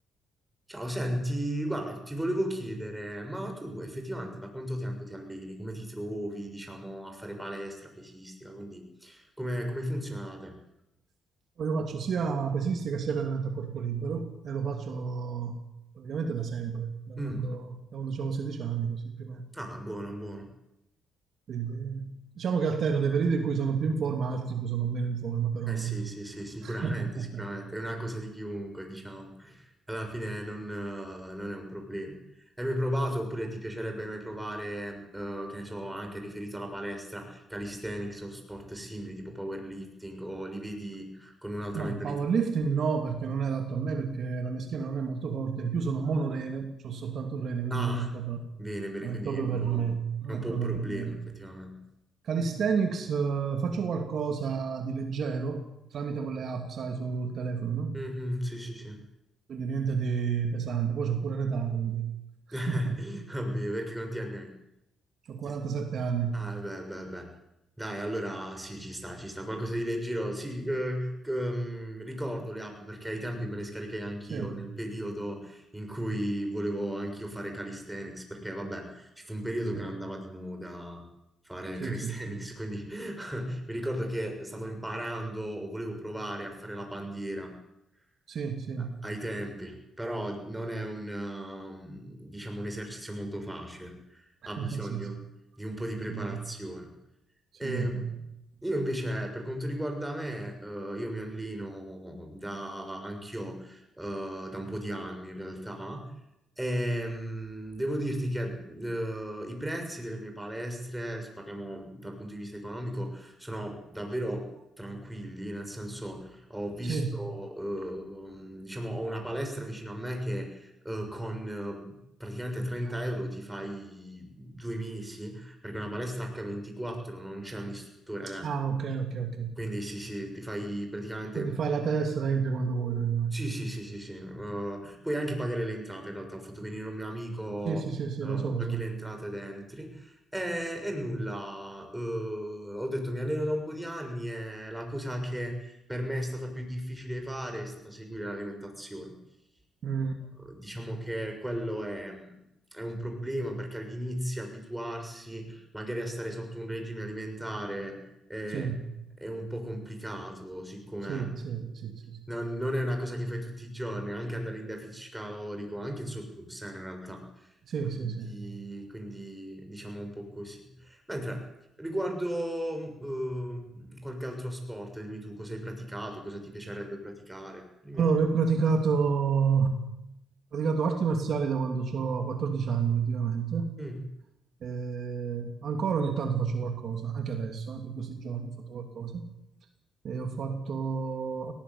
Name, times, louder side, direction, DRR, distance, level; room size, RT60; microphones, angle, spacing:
voice 1, 0.7-10.5 17.2-17.5 19.5-20.5 25.7-32.2 32.6-42.3 47.7-48.1 48.6-49.9 50.3-51.8 57.9-59.0 62.5-64.5 65.4-65.5 66.3-67.3 67.8-81.0 81.4-87.5 88.8-95.2 95.6-96.9 97.6-97.9 98.6-106.1 106.6-114.5 114.8-128.5 129.6-131.5 133.3-137.8 138.2-149.1 150.4-152.3 152.7-158.7 159.2-161.3 162.3-167.5 167.9-171.4 171.8-178.1 183.8-184.0, equal, 5° right, 3 dB, 6.8 m, -36 dB
voice 2, 11.6-15.6 16.0-19.4 21.5-26.0 26.6-27.5 41.7-48.5 49.0-51.1 52.2-57.9 59.5-62.1 62.7-63.0 65.3-66.4 74.3-74.6 81.8-82.3 88.3-88.9 94.6-95.1 96.1-96.4 97.6-98.1 116.9-117.1 128.4-129.6 131.3-133.4 137.6-138.9 149.8-150.2 158.5-158.8 161.1-162.2 167.7-168.4 177.9-179.7 180.5-183.7 184.6-189.2 190.0-191.5, right 5 dB, 60° right, 5 dB, 2.8 m, -30 dB
19.0 x 18.5 x 9.6 m, 0.86 s
cardioid pair, 90°, 0 cm